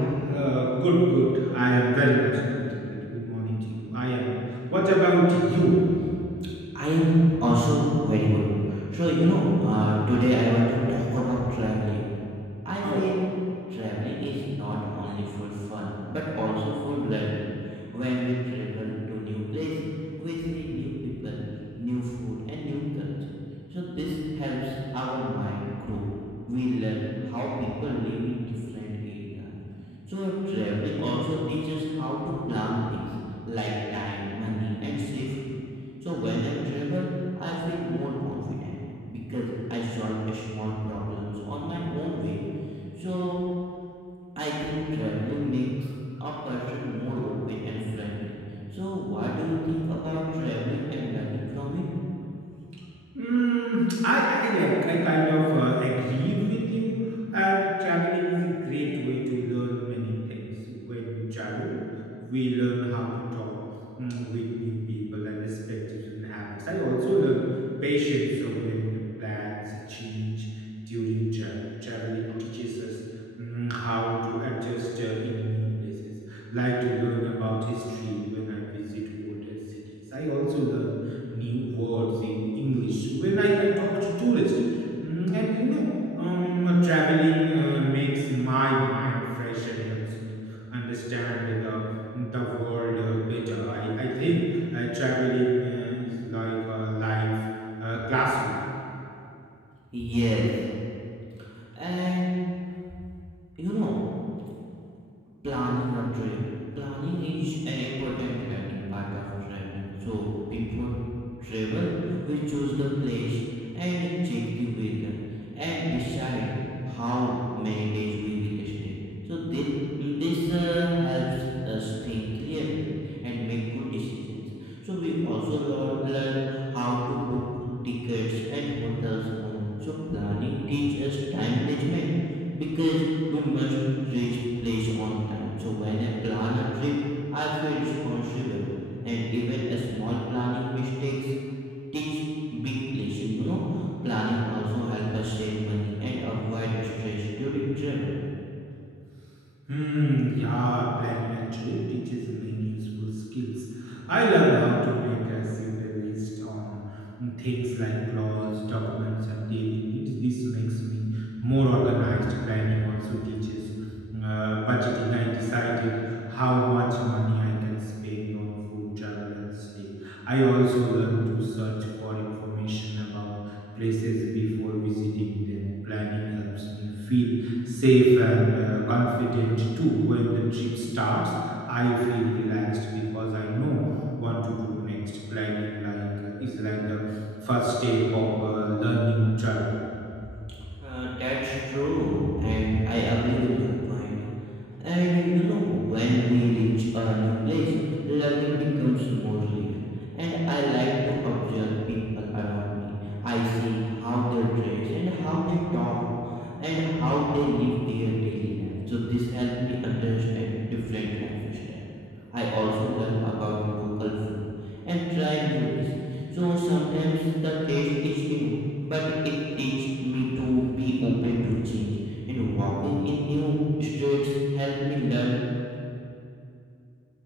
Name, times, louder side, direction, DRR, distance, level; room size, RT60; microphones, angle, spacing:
voice 1, 0.2-5.8 9.8-9.9 12.8-13.1 20.7-20.8 52.2-52.3 53.1-61.8 62.2-63.6 64.0-67.4 67.8-70.4 70.9-73.0 73.4-79.6 80.1-85.9 86.2-90.4 90.7-91.9 92.1-97.3 97.8-98.6 149.7-163.7 164.1-185.0 185.3-187.0 187.4-189.7, right 1 dB, 80° right, -5 dB, 2.3 m, -26 dB
voice 2, 6.7-12.1 12.7-13.3 13.7-17.4 17.7-19.7 20.2-21.4 21.8-23.1 23.7-26.1 26.5-29.5 30.1-33.1 33.5-35.5 36.0-37.1 37.4-38.8 39.1-42.4 43.0-43.4 44.4-45.7 46.2-48.4 48.7-51.8 99.9-100.5 101.8-102.3 103.6-104.0 105.4-106.4 106.8-110.9 111.4-113.4 113.7-115.2 115.6-116.5 116.9-119.0 119.3-121.4 121.7-132.1 132.5-133.0 133.3-133.8 134.0-136.9 137.3-138.7 139.0-141.3 141.9-142.2 142.5-148.1 190.8-194.3 194.8-206.0 206.2-211.8 212.3-214.4 214.8-218.5 218.8-225.4, equal, 30° right, -5 dB, 1.8 m, -27 dB
11.5 x 9.8 x 3.6 m, 2.5 s
head